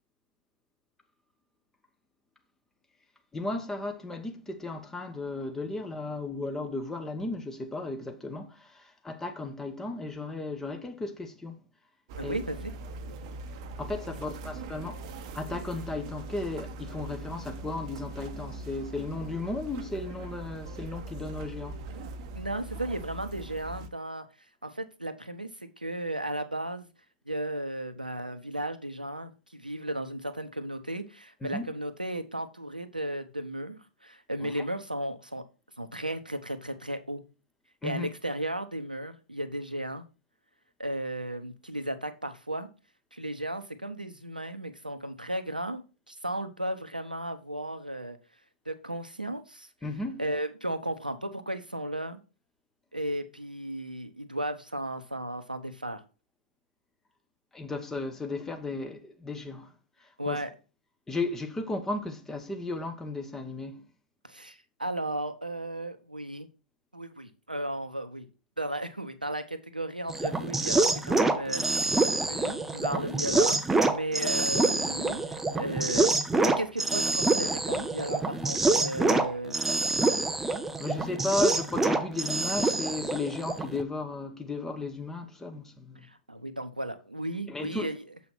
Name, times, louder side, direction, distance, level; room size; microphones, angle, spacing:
voice 1, 3.3-11.6 12.2-12.4 13.8-15.0 15.3-21.8 31.4-31.7 34.4-34.6 37.8-38.1 49.8-50.2 57.5-59.7 60.2-60.4 61.1-63.8 80.8-86.0 87.5-87.9, left 2 dB, 10° left, 1.1 m, -35 dB
sound 1, 12.1-23.9, right 2 dB, 40° right, 0.9 m, -41 dB
voice 2, 12.2-12.7 22.3-24.3 24.6-26.9 27.3-35.4 35.8-37.2 37.8-40.0 40.8-42.7 43.1-45.8 46.1-48.2 48.7-49.7 50.2-52.2 52.9-56.0 60.2-60.5 64.2-66.5 66.9-68.3 68.6-71.9 72.2-79.6 86.0-88.0, right 1 dB, 85° right, 1.0 m, -35 dB
sound 2, 70.1-83.8, right 2 dB, 5° right, 0.6 m, -26 dB
7.5 x 5.7 x 4.4 m
figure-of-eight pair, 105°, 4 cm